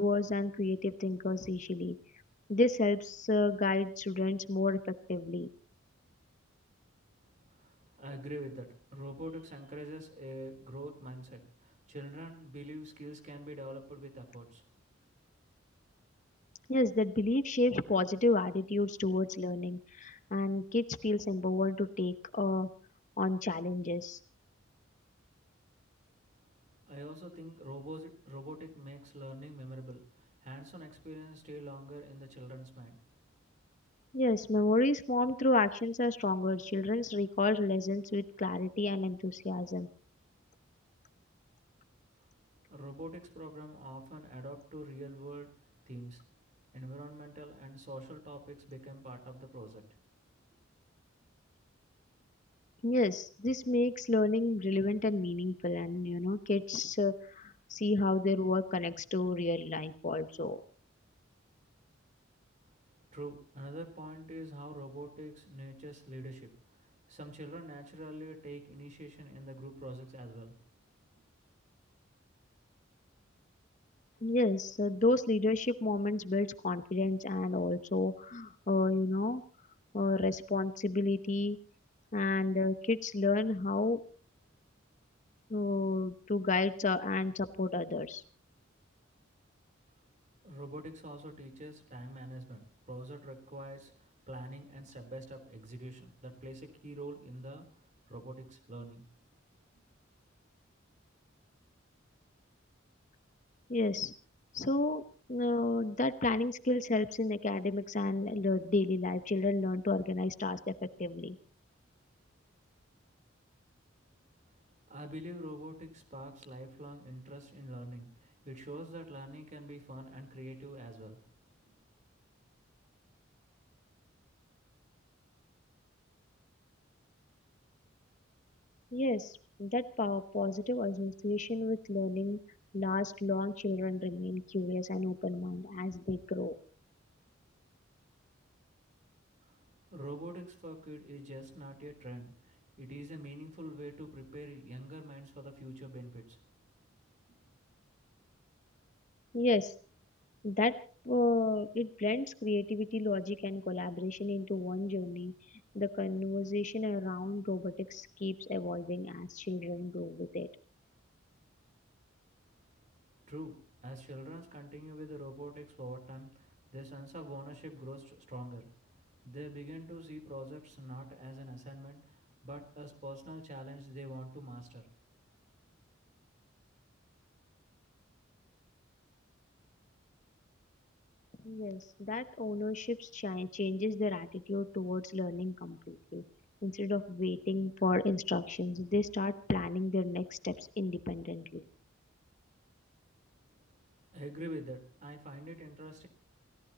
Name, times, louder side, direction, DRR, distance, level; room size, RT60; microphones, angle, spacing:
voice 1, 0.0-2.0 2.5-5.5 16.7-22.7 23.2-24.2 34.1-39.9 52.8-60.6 74.2-79.4 79.9-81.6 82.1-84.0 85.5-88.2 103.7-104.1 104.5-105.0 105.3-110.7 111.0-111.4 128.9-132.4 132.7-136.5 149.3-149.7 150.4-150.7 151.0-155.3 155.7-160.5 181.4-186.2 186.6-191.7, left 2 dB, 40° left, 11 dB, 0.9 m, -31 dB
voice 2, 7.1-14.7 26.9-33.0 42.2-42.3 42.7-46.2 46.7-49.9 63.1-70.6 90.4-99.1 99.7-99.8 114.9-121.2 121.7-121.8 139.4-146.4 147.3-147.4 162.9-168.7 169.2-174.9 193.8-193.9 194.1-196.1, right 1 dB, 40° right, 6 dB, 3.8 m, -46 dB
29.0 x 17.0 x 2.9 m, 0.39 s
head